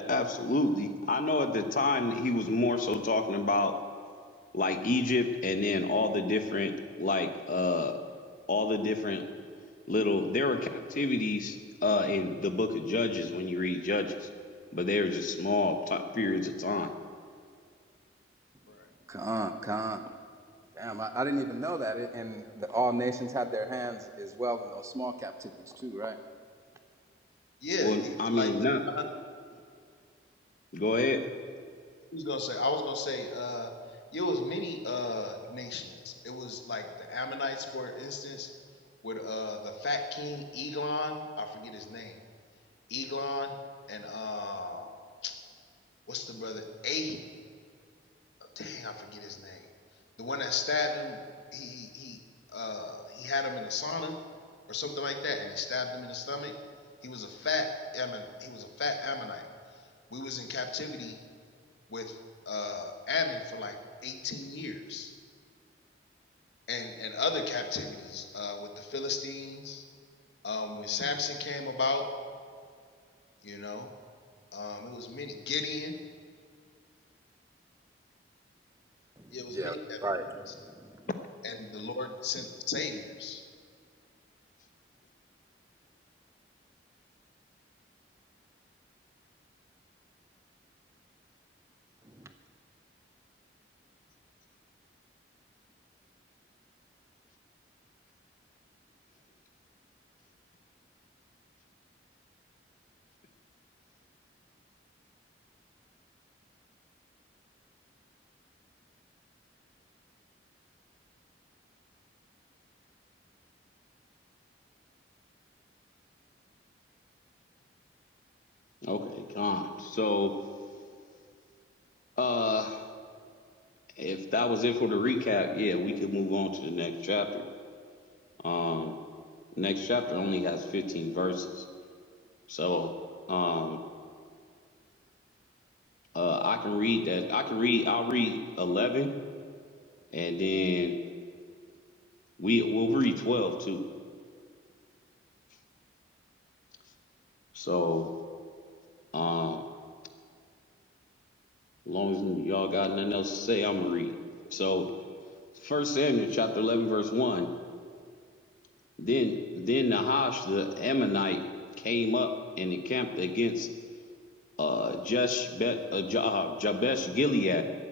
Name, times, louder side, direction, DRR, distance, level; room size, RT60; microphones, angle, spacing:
voice 1, 0.0-3.7 4.5-6.7 7.0-8.0 8.5-9.2 9.9-14.3 14.7-16.9 27.8-28.8 30.7-31.2 118.8-120.3 122.2-122.8 124.0-127.4 128.4-128.9 129.6-131.6 132.5-132.9 133.3-133.8 136.1-139.1 140.1-140.9 142.4-143.8 147.5-148.1 149.1-149.6 151.9-154.1 154.5-154.8 155.6-157.5 159.0-161.4 161.8-162.3 162.6-163.7 164.6-167.6, left 2 dB, 45° left, 9 dB, 1.0 m, -28 dB
voice 2, 19.1-20.1 20.7-26.2 79.2-79.8 80.0-81.1 92.0-92.3, right 1 dB, 15° right, 9 dB, 0.6 m, -34 dB
voice 3, 27.6-28.5 28.9-29.1 32.1-33.8 34.1-38.5 39.0-42.2 42.9-43.5 43.9-44.9 45.2-45.3 46.1-47.2 48.5-49.7 50.2-51.2 51.5-52.2 52.5-54.2 54.7-56.5 57.0-59.5 60.1-61.2 61.9-62.2 62.5-65.1 66.7-69.8 70.4-72.1 73.4-73.9 74.5-75.9 79.3-80.0 81.4-83.4, left 3 dB, 75° left, 6 dB, 1.3 m, -34 dB
14.0 x 9.0 x 8.9 m, 2.1 s
head